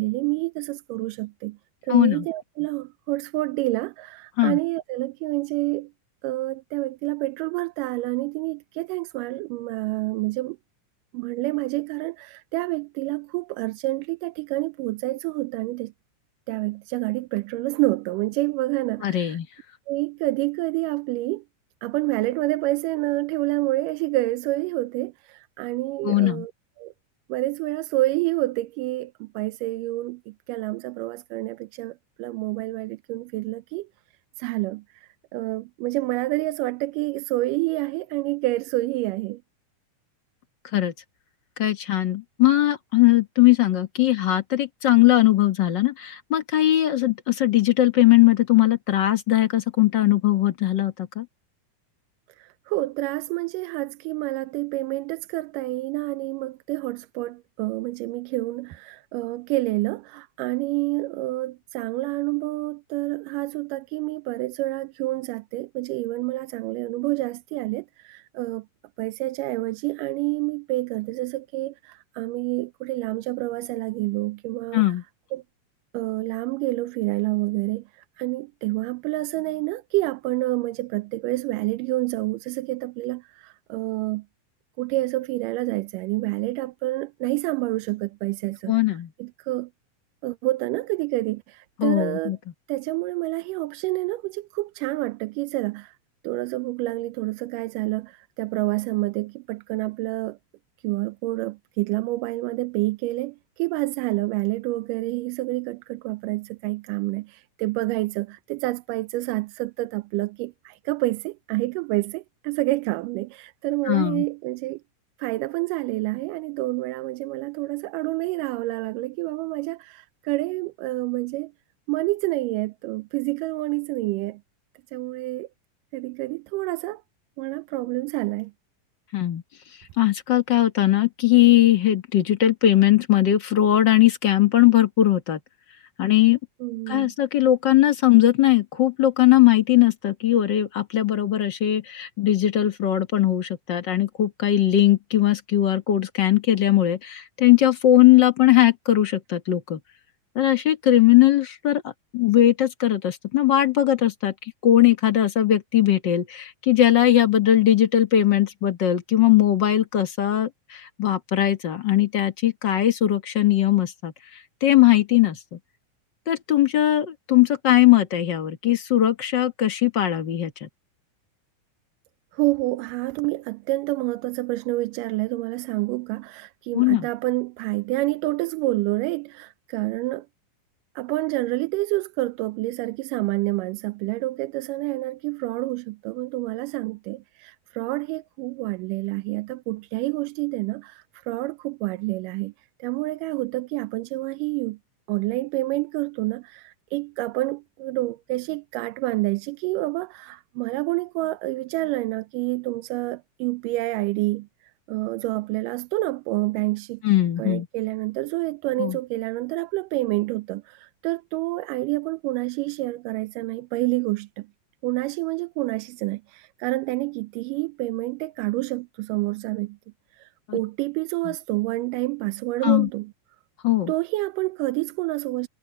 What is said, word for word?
मीही तसंच करू शकते. तर हो मीही ना. त्या व्यक्तीला हॉटस्पॉट दिला हां. आणि काय झालं, की म्हणजे अ, त्या व्यक्तीला पेट्रोल भरता आलं आणि तिने इतके थँक्स मा मा म्हणजे म्हणले माझे कारण त्या व्यक्तीला खूप अर्जंटली त्या ठिकाणी पोहोचायचं होतं आणि त्या त्या व्यक्तीच्या गाडीत पेट्रोलच नव्हतं. म्हणजे बघा ना, अरे! की कधी-कधी आपली आपण वॅलेटमध्ये पैसे न ठेवल्यामुळे अशी गैरसोयही होते आणि हो अ, ना. बरेच वेळा सोयही होते, की पैसे घेऊन इतक्या लांबचा प्रवास करण्यापेक्षा आपला मोबाईल वॅलेट घेऊन फिरलं, की झालं. अ, म्हणजे मला तरी असं वाटतं, की सोयीही आहे आणि गैरसोयीही आहे. खरंच. काय छान. मग अ, तुम्ही सांगा, की हा तर एक चांगला अनुभव झाला ना. मग काही असं असं डिजिटल पेमेंटमध्ये तुम्हाला त्रासदायक असा कोणता अनुभव होत झाला होता का? हो, त्रास म्हणजे हाच, की मला ते पेमेंटच करता येईना आणि मग ते हॉटस्पॉट अ, म्हणजे मी घेऊन अ, केलेलं आणि अ, चांगला अनुभव तर हाच होता, की मी बरेच वेळा घेऊन जाते. म्हणजे इव्हन मला चांगले अनुभव जास्ती आलेत अ, पैशाच्या ऐवजी आणि मी पे करते. जसं की आम्ही कुठे लांबच्या प्रवासाला गेलो किंवा हां. खूप अ, लांब गेलो फिरायला वगैरे आणि तेव्हा आपलं असं नाही ना, की आपण अ, म्हणजे प्रत्येक वेळेस वॅलेट घेऊन जाऊ. जसं की आता आपल्याला अ, कुठे असं फिरायला जायचं आहे आणि वॅलेट आपण नाही सांभाळू शकत पैशाचं. हो ना. इतकं अ, होतं ना कधी-कधी. हो, तर अ, होतं. त्याच्यामुळे मला हे ऑप्शन आहे ना, म्हणजे खूप छान वाटतं, की चला थोडंसं भूक लागली, थोडंसं काय झालं त्या प्रवासामध्ये, की पटकन आपलं क्यूआर कोड घेतला मोबाईलमध्ये, पे केले, की बास झालं. वॅलेट वगैरे ही सगळी कटकट वापरायचं काही काम नाही. ते बघायचं, ते चाचपायचं सात सतत आपलं, की आहे का पैसे? आहे का पैसे? असं काही काम नाही. तर मला हे हां. म्हणजे फायदा पण झालेला आहे आणि दोन वेळा म्हणजे मला थोडंसं अडूनही राहावं लागलं, की बाबा माझ्याकडे अ, म्हणजे मनीच नाही आहेत, फिजिकल मनीच नाही आहे. त्याच्यामुळे कधी-कधी थोडासा मला प्रॉब्लेम झालाय. हं. आजकाल काय होतं ना, की हे डिजिटल पेमेंट्समध्ये फ्रॉड आणि स्कॅम पण भरपूर होतात. आणि काय हं. असतं, की लोकांना समजत नाही. खूप लोकांना माहिती नसतं, की अरे, आपल्याबरोबर असे डिजिटल फ्रॉड पण होऊ शकतात आणि खूप काही लिंक किंवा क्यूआर कोड स्कॅन केल्यामुळे त्यांच्या फोनला पण हॅक करू शकतात लोकं. तर असे क्रिमिनल्स तर अ, वेटच करत असतात ना, वाट बघत असतात, की कोण एखादा असा व्यक्ती भेटेल, की ज्याला याबद्दल डिजिटल पेमेंट्सबद्दल किंवा मोबाईल कसा वापरायचा आणि त्याची काय सुरक्षा नियम असतात, ते माहिती नसतं. तर तुमच्या तुमचं काय मत आहे ह्यावर, की सुरक्षा कशी पाळावी ह्याच्यात? हो, हो. हा तुम्ही अत्यंत महत्त्वाचा प्रश्न विचारलाय. तुम्हाला सांगू का, की हो ना. आता आपण फायदे आणि तोटेच बोललो राइट? कारण आपण जनरली तेच यूज करतो. आपली सारखी सामान्य माणसं. आपल्या डोक्यात तसं नाही येणार, की फ्रॉड होऊ शकतं. पण तुम्हाला सांगते, फ्रॉड हे खूप वाढलेलं आहे. आता कुठल्याही गोष्टीत आहे ना, फ्रॉड खूप वाढलेला आहे. त्यामुळे काय होतं, की आपण जेव्हा ही ऑनलाईन पेमेंट करतो ना, एक आपण डोक्याशी एक गाठ बांधायची, की बाबा मला कोणी कॉ विचारलंय ना, की तुमचा यू-पी-आय आयडी अ, जो आपल्याला असतो ना प बँकशी हं, हं. कनेक्ट केल्यानंतर जो येतो आणि हो. जो केल्यानंतर आपलं पेमेंट होतं. तर तो आयडी आपण कुणाशीही शेअर करायचा नाही पहिली गोष्ट. कुणाशी म्हणजे कुणाशीच नाही. कारण त्याने कितीही पेमेंट ते काढू शकतो समोरचा व्यक्ती. ओ-टी-पी जो अच्छा. असतो वन टाईम पासवर्ड हां. म्हणतो, हो. तोही आपण कधीच कोणासोबत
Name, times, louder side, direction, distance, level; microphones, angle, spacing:
voice 1, 0.0-1.6 1.8-5.9 6.2-10.6 11.1-15.9 16.5-19.4 19.9-21.4 21.8-26.5 26.8-26.9 27.3-33.9 34.4-39.4 52.4-68.7 69.0-74.8 75.3-75.4 75.9-84.2 84.8-88.7 89.2-89.7 90.2-92.4 92.7-95.9 96.2-100.4 100.8-114.8 115.2-121.5 121.9-124.4 124.9-125.5 125.9-127.0 127.4-128.5 136.6-137.1 172.3-180.3 181.0-192.5 192.8-194.8 195.1-204.5 204.9-207.0 207.4-214.5 214.8-219.8 220.1-223.1 223.9-225.5, right 20 dB, 90° right, 2.2 m, -28 dB
voice 2, 1.9-2.2 4.4-4.6 19.0-19.5 26.0-26.4 40.7-40.9 41.6-51.3 74.7-75.0 88.7-89.1 91.8-92.4 113.9-114.2 129.1-129.4 130.0-135.4 136.0-136.4 136.9-149.8 150.3-154.3 154.6-164.1 164.6-165.6 166.3-170.7 176.7-177.1 207.0-207.7 208.8-209.0 220.5-220.6 222.6-222.9 223.6-223.9, left 13 dB, 50° left, 1.4 m, -19 dB
omnidirectional pair, 3.7 m